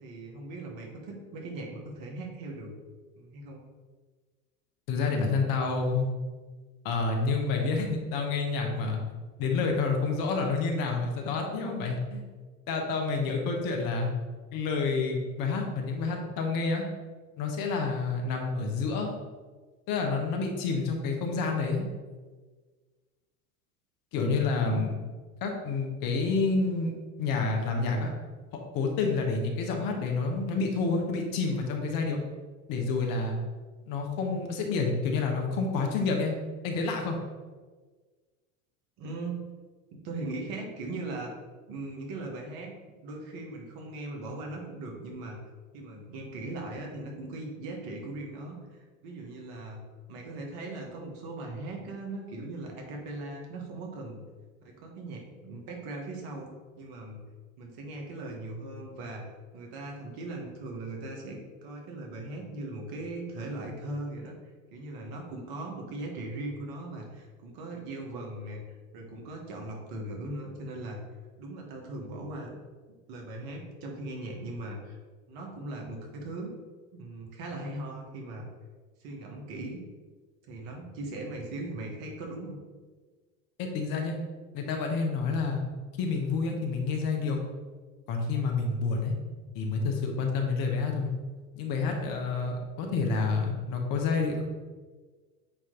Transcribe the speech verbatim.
Thì không biết là mày có thích mấy cái nhạc mà có thể hát theo được ừ, hay không? Thực ra thì bản thân tao ờ, như mày biết tao nghe nhạc mà đến lời tao không rõ là nó như nào mà sao tao hát theo vậy. Tao tao mày nhớ câu chuyện là lời bài hát và những bài hát tao nghe á, nó sẽ là nằm ở giữa, tức là nó nó bị chìm trong cái không gian đấy ấy. Kiểu như là các cái nhà làm nhạc á, họ cố tình là để những cái giọng hát đấy nó nó bị thô ấy, nó bị chìm vào trong cái giai điệu, để rồi là nó không, nó sẽ biển kiểu như là nó không quá chuyên nghiệp ấy. Anh thấy lạ không? Ừ, tôi thì nghĩ khác, kiểu như là ừm, những cái lời bài hát đôi khi mình không nghe, mình bỏ qua nó cũng được, nhưng mà khi mà nghe kỹ lại á, thì nó cũng có giá trị của riêng nó. Ví dụ như là mày có thể thấy là có một số bài hát á, nó kiểu như là a cappella, nó không có cần phải có cái nhạc background phía sau, nhưng mà mình sẽ nghe cái lời nhiều hơn. Và người ta thậm chí là thường là người ta sẽ coi cái lời bài hát như là một cái thể loại thơ vậy đó, kiểu như là nó cũng có một cái giá trị riêng của nó, và cũng có gieo vần nè, rồi cũng có chọn lọc từ ngữ nữa. Cho nên là đúng là tao thường bỏ qua lời bài hát trong khi nghe nhạc, nhưng mà nó cũng là một cái thứ ừm, khá là hay ho khi mà suy ngẫm kỹ. Thì nó chia sẻ mày xíu, thì mày thấy có đúng không? Ê, tính ra nhá, người ta vẫn hay nói là khi mình vui á, thì mình nghe giai điệu, còn khi mà mình buồn ấy thì mới thực sự quan tâm đến lời bài hát thôi. Những bài hát ờ, có thể là nó có giai điệu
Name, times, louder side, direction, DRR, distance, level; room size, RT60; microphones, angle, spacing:
voice 1, 0.0-2.7 3.2-3.6 39.0-39.4 39.9-41.3 41.7-45.4 45.7-48.6 49.0-54.2 54.6-56.5 56.7-57.2 57.6-59.2 59.5-68.6 68.9-71.0 71.4-72.5 72.9-75.0 75.3-76.5 76.9-78.5 79.0-79.8 80.5-82.6, right 2 dB, 60° right, 1 dB, 1.7 m, -39 dB
voice 2, 4.9-6.1 6.8-9.0 9.4-12.3 12.7-14.1 14.5-16.8 17.4-19.1 19.9-21.8 24.1-24.9 25.4-26.9 27.2-28.1 28.7-32.2 32.7-33.4 33.9-36.3 36.6-37.2 83.6-84.2 84.5-85.6 86.0-87.4 88.1-89.2 89.5-91.1 91.6-94.5, left 4 dB, 55° left, 2 dB, 1.4 m, -28 dB
8.6 x 3.1 x 3.9 m, 1.4 s
hypercardioid pair, 85°, 41 cm